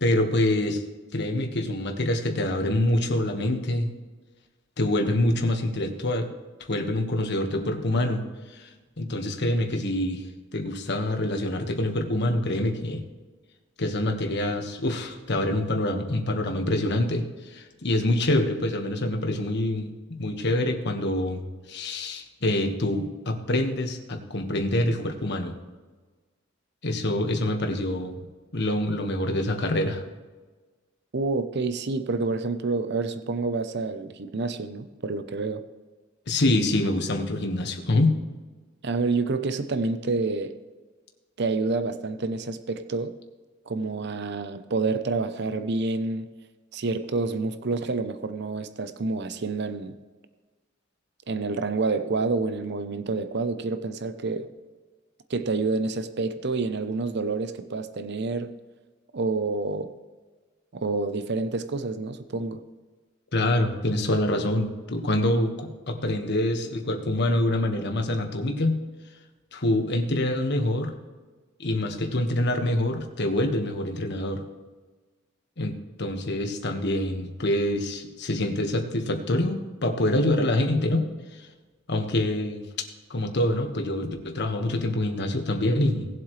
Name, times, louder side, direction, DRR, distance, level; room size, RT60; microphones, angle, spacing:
voice 1, 0.0-0.8 1.1-3.9 4.8-6.3 6.7-8.7 9.0-10.3 10.5-13.0 13.8-19.9 20.2-21.4 21.7-25.5 26.8-28.2 28.5-30.0 36.3-38.1 63.3-68.8 69.5-70.9 71.6-74.4 75.6-81.1 81.3-81.5 81.9-86.1, left 1 dB, 60° left, 4 dB, 1.5 m, -26 dB
voice 2, 31.1-35.6 38.8-40.5 41.4-43.1 43.7-46.3 46.7-50.0 51.3-54.5 55.3-58.5 59.1-59.9 60.7-62.7, right 3 dB, 60° right, 10 dB, 0.7 m, -28 dB
19.0 x 7.8 x 3.2 m, 1.3 s
head